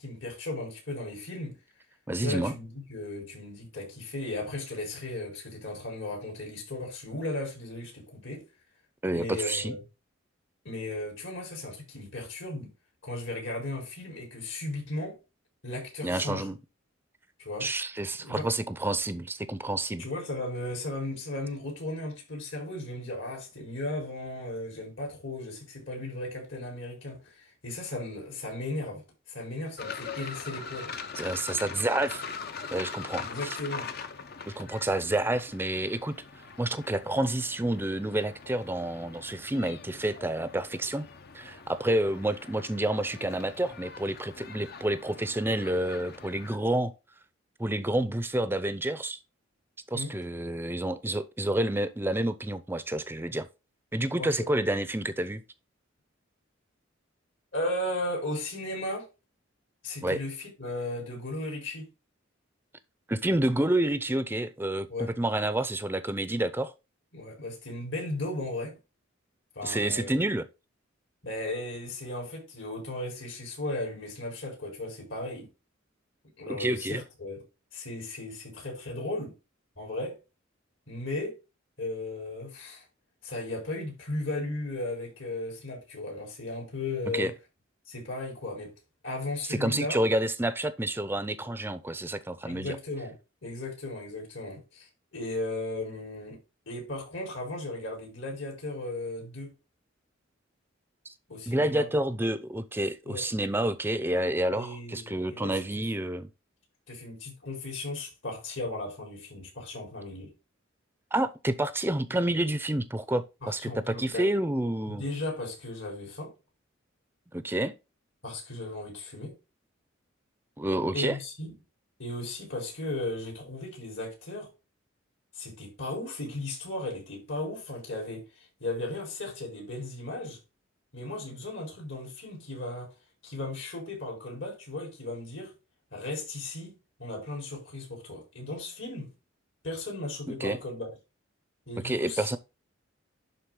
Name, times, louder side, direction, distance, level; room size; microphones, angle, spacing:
voice 1, 0.0-1.5 2.2-8.4 9.1-9.8 10.6-12.7 13.0-15.2 15.6-16.5 17.4-17.7 18.2-18.5 20.0-29.0 29.3-31.0 33.2-33.9 49.9-50.1 54.2-54.5 57.5-59.1 59.8-61.9 64.9-65.1 67.1-68.8 69.5-70.2 71.2-75.5 76.4-77.4 77.7-79.4 79.8-80.2 80.9-81.3 81.8-82.8 83.2-87.3 87.9-88.7 89.0-90.0 92.4-93.1 93.4-96.4 96.7-99.5 101.3-101.9 103.1-103.2 104.5-105.9 106.9-110.3 113.4-114.3 114.9-116.3 118.2-119.4 120.9-121.5 122.0-124.5 125.3-130.4 130.9-132.9 133.2-135.5 135.9-139.1 139.6-140.9 141.7-142.3, left 2 dB, 70° left, 4.4 m, -36 dB
voice 2, 2.1-2.5 9.0-9.8 16.0-16.6 17.6-20.1 31.2-32.2 32.7-33.6 34.5-36.2 36.6-41.1 41.3-46.9 47.6-49.2 49.9-53.5 53.9-55.4 60.0-60.2 63.1-66.7 69.6-70.5 76.5-77.0 87.1-87.3 89.5-92.8 101.1-101.2 101.5-106.3 111.1-115.0 117.3-117.7 120.6-121.2 140.3-140.6 141.8-142.4, right 1 dB, 10° right, 0.6 m, -29 dB
sound 1, 29.8-46.6, left 5 dB, 50° left, 0.8 m, -42 dB
11.5 x 3.8 x 3.8 m
head